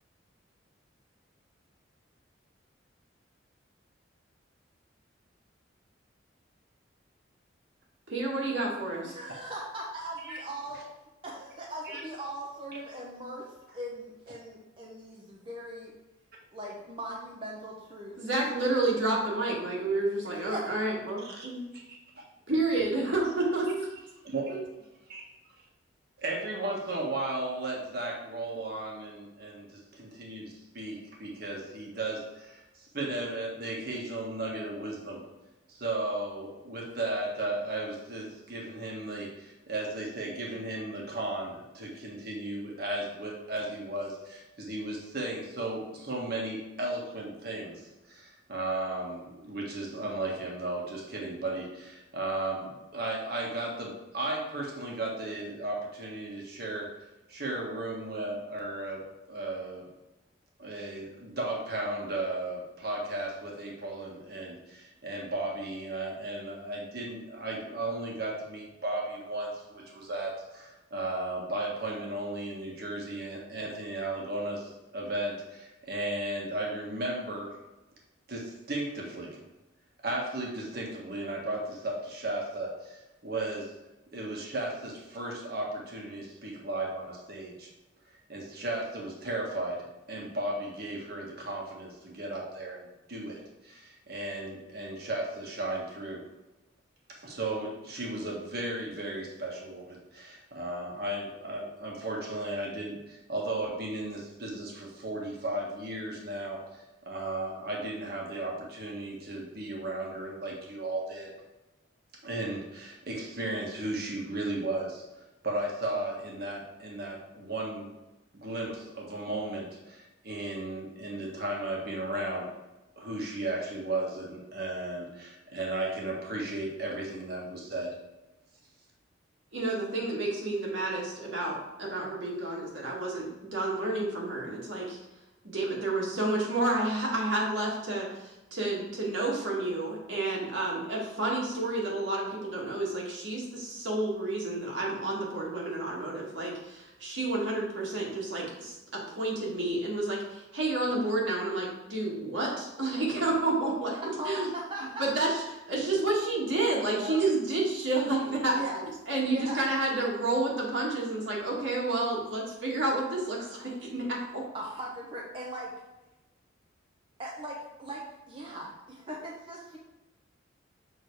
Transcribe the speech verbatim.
Peter, what do you got for us? As we all, as we all sort of immersed in, in, in these very, like, monumental truths. Zach literally dropped the mic, like, we were just like, oh, all right, well, period. Every once in a while, I'll let Zach roll on and, and just continue to speak because he does spit out the occasional nugget of wisdom. So with that, uh, I was just giving him the, as they say, giving him the con to continue as as he was, because he was saying so so many eloquent things, um, which is unlike him. No, just kidding, buddy. Um, I I got the I personally got the opportunity to share share a room with or a, a, a Dog Pound uh, podcast with April and and. and Bobby, uh, and I didn't, I only got to meet Bobby once, which was at, uh, by appointment only in New Jersey, and Anthony Alagona's event, and I remember distinctively, absolutely distinctively, and I brought this up to Shasta, was, it was Shasta's first opportunity to speak live on a stage, and Shasta was terrified, and Bobby gave her the confidence to get up there and do it. And and Shasta shined through. So she was a very, very special woman. Uh, I, I unfortunately I didn't. Although I've been in this business for forty-five years now, uh, I didn't have the opportunity to be around her like you all did, and experience who she really was. But I saw in that in that one glimpse of a moment in in the time I've been around, who she actually was, and, and and I can appreciate everything that was said. You know, the thing that makes me the maddest about about her being gone is that I wasn't done learning from her, and it's like, damn it, there was so much more I, I had left to to to know from you. And um, a funny story that a lot of people don't know is, like, she's the sole reason that I'm on the board of Women in Automotive. Like, she one hundred percent just, like, appointed me and was like, hey, you're on the board now. And I'm like, dude, what? Like, what? But that's, that's just what she did. Like, she just did shit like that. And you just kind of had to roll with the punches. And it's like, okay, well, let's figure out what this looks like now. A hundred percent. And, like, like, like, yeah. It's just,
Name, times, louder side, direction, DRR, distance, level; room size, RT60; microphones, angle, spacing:
voice 1, 8.1-9.2 18.2-21.6 22.5-23.9 24.5-24.6 129.5-135.0 135.5-154.5 155.0-155.4 155.7-158.6 159.1-164.4, right 2 dB, 80° right, -3 dB, 1.9 m, -30 dB
voice 2, 9.0-10.8 11.2-15.9 16.5-18.2 20.3-20.7 154.0-155.1 156.9-157.2 158.5-158.8 159.3-159.6 164.5-165.7 167.2-169.8, right 1 dB, 30° right, -2 dB, 0.9 m, -39 dB
voice 3, 26.2-35.2 35.7-56.9 57.3-59.0 59.3-59.9 60.6-77.6 78.3-79.4 80.0-83.7 84.1-87.7 88.1-93.4 93.6-96.2 97.2-106.6 107.0-111.3 112.2-115.0 115.4-117.9 118.3-122.5 123.0-127.9, right 2 dB, 55° right, -1 dB, 1.5 m, -35 dB
6.9 x 3.9 x 4.7 m, 1.0 s
head